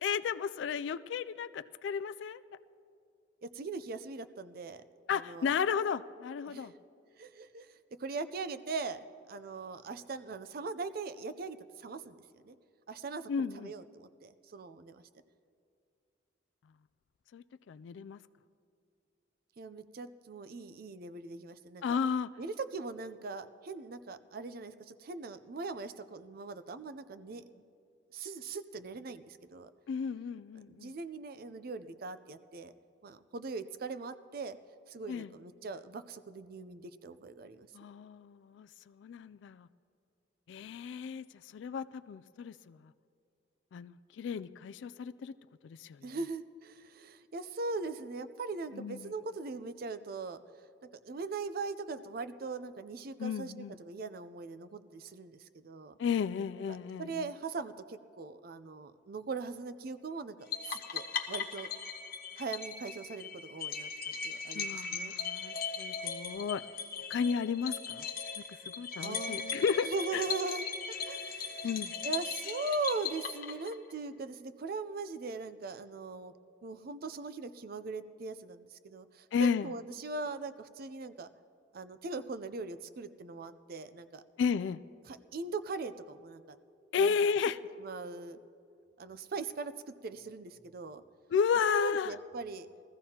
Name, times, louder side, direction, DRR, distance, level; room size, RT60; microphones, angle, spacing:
voice 1, 0.0-2.4 5.1-6.7 13.3-13.7 17.3-18.2 21.8-22.3 29.9-30.9 35.1-35.3 37.7-39.7 40.5-41.2 41.5-42.8 43.7-45.3 45.6-46.0 48.7-49.1 53.2-53.7 56.0-57.3 64.5-66.6 67.1-68.1 68.4-70.2 71.6-71.9 79.3-79.7 84.4-84.8 86.9-87.6 91.3-92.1, left 6 dB, 70° left, 14 dB, 0.3 m, -33 dB
voice 2, 3.4-4.8 5.1-5.5 6.4-6.7 7.2-12.2 12.4-12.6 12.9-15.0 19.6-21.8 22.4-27.4 28.1-29.7 30.7-32.7 33.0-34.6 34.9-37.7 46.0-50.4 50.8-53.5 53.8-56.0 56.7-60.4 60.6-61.7 62.4-65.1 69.0-71.7 72.0-76.3 76.6-81.3 81.7-84.2 85.1-86.6 87.0-87.1 87.8-88.4 89.0-91.0 91.7-92.7, right 3 dB, 50° right, 12 dB, 0.5 m, -40 dB
sound 1, 60.5-74.0, left 6 dB, 50° left, 0.8 m, -39 dB
21.0 x 14.5 x 2.8 m, 2.4 s
head